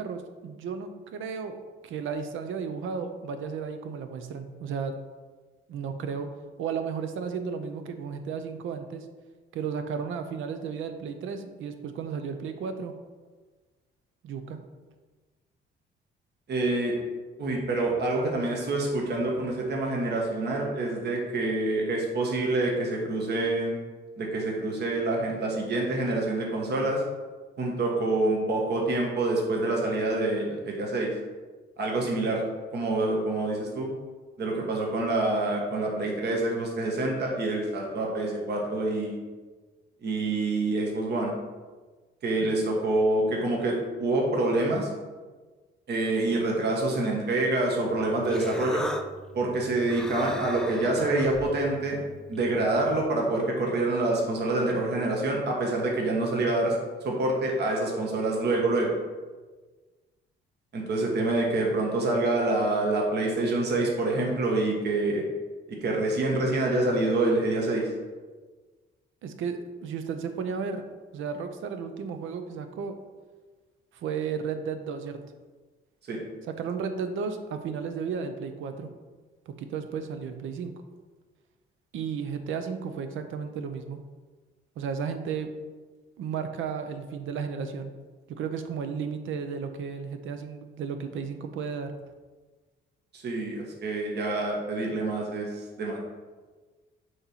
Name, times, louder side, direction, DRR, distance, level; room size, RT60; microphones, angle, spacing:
voice 1, 0.0-1.6 1.8-5.0 5.7-6.3 6.6-9.1 9.5-12.9 14.2-14.6 42.4-42.5 69.2-70.8 71.1-73.0 73.9-75.2 76.5-78.9 79.5-80.7 81.9-84.0 84.8-85.5 86.2-87.9 88.3-91.9, right 6 dB, 80° right, 8 dB, 0.7 m, -33 dB
voice 2, 16.5-16.9 17.4-23.7 24.2-27.0 27.6-31.1 31.8-32.4 32.7-33.9 34.4-39.2 40.0-41.3 42.2-44.9 45.9-48.8 49.3-52.0 52.3-58.9 60.7-65.2 65.7-67.9 76.1-76.2 93.1-96.0, right 2 dB, 55° right, -1 dB, 1.3 m, -26 dB
Human voice, 47.8-53.0, left 1 dB, 5° left, 0.5 m, -39 dB
6.4 x 3.1 x 5.6 m, 1.3 s
cardioid pair, 90°, 20 cm